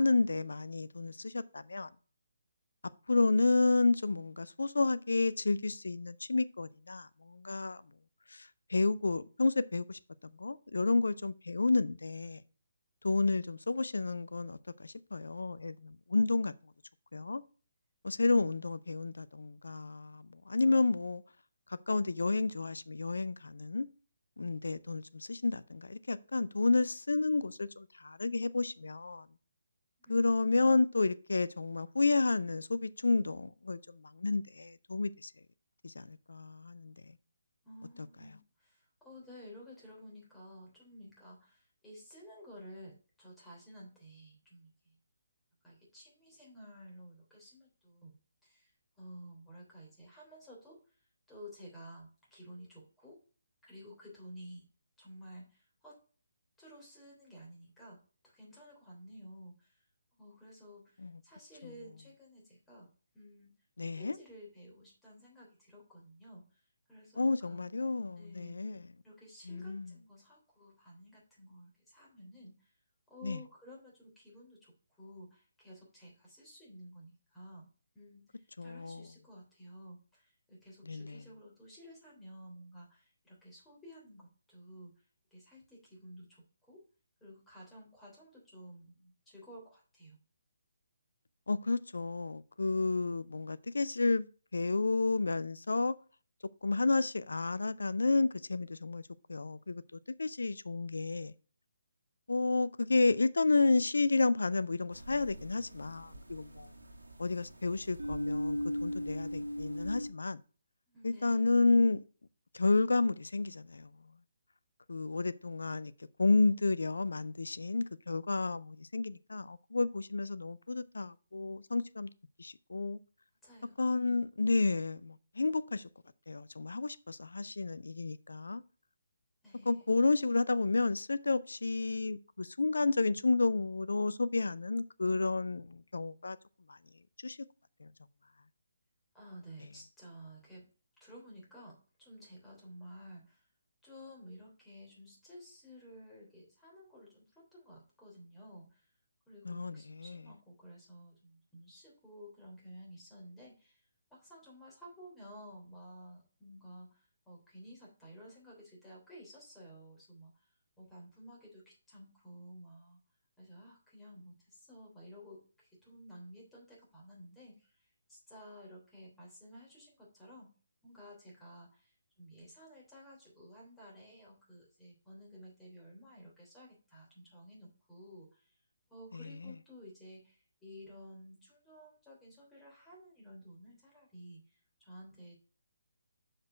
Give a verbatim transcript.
사는 데 많이 돈을 쓰셨다면 앞으로는 좀 뭔가 소소하게 즐길 수 있는 취미거리나 뭔가 뭐 배우고 평소에 배우고 싶었던 거 이런 걸 좀 배우는데 돈을 좀 써 보시는 건 어떨까 싶어요. 예를 들면 뭐 운동 같은 것도 좋고요. 뭐 새로운 운동을 배운다든가 뭐 아니면 뭐 가까운 데 여행 좋아하시면 여행 가는 음 데 돈을 좀 쓰신다든가 이렇게 약간 돈을 쓰는 곳을 좀 다르게 해 보시면 그러면 또 이렇게 정말 후회하는 소비 충동을 좀 막는 데 도움이 되지 되지 않을까 하는데 어떨까요? 어. 어 네. 이렇게 들어보니까 좀 그러니까 이 쓰는 거를 저 자신한테 좀 이렇게 약간 이게 취미 생활로 이렇게 쓰면 또 어 뭐랄까 이제 하면서도 또 제가 기분이 좋고 그리고 그 돈이 정말 허투루 쓰는 게 아니니까 또 괜찮을 것 같네요. 어 그래서 어 사실은 그쵸. 최근에 제가 음 네. 스케치를 배우고 싶다는 생각이 들었거든요. 그래서 어 약간 정말요? 네. 네. 이렇게 실 같은 음. 거 사고 바늘 같은 거 이렇게 사면은 어 네. 그러면 좀 기분도 좋고 계속 제가 쓸 수 있는 거니까 음 잘할 수 그쵸. 있을 것 같아요. 계속 네네. 주기적으로 또 실을 사면 뭔가 이렇게 소비하는 것도 이렇게 살 때 기분도 좋고 그리고 가정 과정도 좀 즐거울 것 같아요. 어 그렇죠. 그 뭔가 뜨개질 배우면서 조금 하나씩 알아가는 그 재미도 정말 좋고요. 그리고 또 뜨개질이 좋은 게 어 그게 일단은 실이랑 바늘 뭐 이런 거 사야 되긴 하지만 그리고 뭐 어디 가서 배우실 거면 그 돈도 내야 되기는 하지만 음 네. 일단은 결과물이 생기잖아요. 그 오랫동안 이렇게 공들여 만드신 그 결과물이 생기니까 어 그걸 보시면서 너무 뿌듯하고 성취감도 느끼시고 맞아요. 약간 네 막 행복하실 것 같아요. 정말 하고 싶어서 하시는 일이니까. 약간 네. 그런 식으로 하다 보면 쓸데없이 그 순간적인 충동으로 소비하는 그런 경우가 조금 많이 주실 것 같아요 정말. 아 네. 네. 진짜 이렇게 들어보니까 좀 제가 정말 좀 이렇게 좀 스트레스를 이렇게 사는 거를 좀 풀었던 것 같거든요. 그리고 아 막 네. 심심하고 그래서 좀 돈 쓰고 그런 경향이 있었는데 막상 정말 사 보면 막 뭔가 어 '괜히 샀다.' 이런 생각이 들 때가 꽤 있었어요. 그래서 막 뭐 반품하기도 귀찮고 막 그래서 '아 그냥 뭐 됐어.' 막 이러고 그렇게 돈 낭비했던 때가 많았는데 진짜 이렇게 말씀을 해 주신 것처럼 뭔가 제가 좀 예산을 짜 가지고 한 달에 어 그 이제 버는 금액 대비 얼마 이렇게 써야겠다 좀 정해 놓고 어 그리고 네. 또 이제 이런 충동적인 소비를 하는 이런 돈을 차라리 저한테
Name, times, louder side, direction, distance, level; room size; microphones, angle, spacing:
voice 1, 0.0-1.9 3.1-7.8 8.3-10.0 10.4-12.4 13.0-16.5 17.1-17.4 18.0-21.2 21.9-23.9 24.4-29.3 30.1-35.3 35.8-36.9 61.0-61.1 63.8-64.2 67.2-68.8 69.5-69.9 73.2-73.4 78.6-79.1 80.9-81.2 91.5-94.3 94.5-95.9 96.6-99.0 99.3-99.8 100.2-101.3 102.3-106.7 107.2-110.4 111.0-112.0 112.5-113.9 114.9-115.9 116.2-122.1 122.4-123.0 123.8-125.8 126.3-128.6 129.7-136.4 136.7-136.8 137.2-137.4 137.8-137.9 149.5-150.2 179.1-179.5, left 3 dB, 65° left, 0.5 m, -31 dB
voice 2, 30.0-30.5 37.6-44.9 45.6-48.1 48.4-53.2 53.6-54.7 55.0-56.0 56.6-59.8 60.1-62.9 63.1-63.5 63.8-67.8 68.2-72.8 73.1-77.7 77.9-86.8 87.2-90.2 110.9-111.5 123.4-123.8 129.4-129.8 139.1-140.7 141.0-143.5 143.8-148.9 149.3-160.5 160.8-163.0 163.4-170.5 170.8-178.6 178.9-185.4, equal, 5° left, 3.2 m, -53 dB
sound 1, 104.9-110.1, equal, 70° right, 1.5 m, -39 dB
6.1 x 5.2 x 5.0 m
figure-of-eight pair, 140°, 0 cm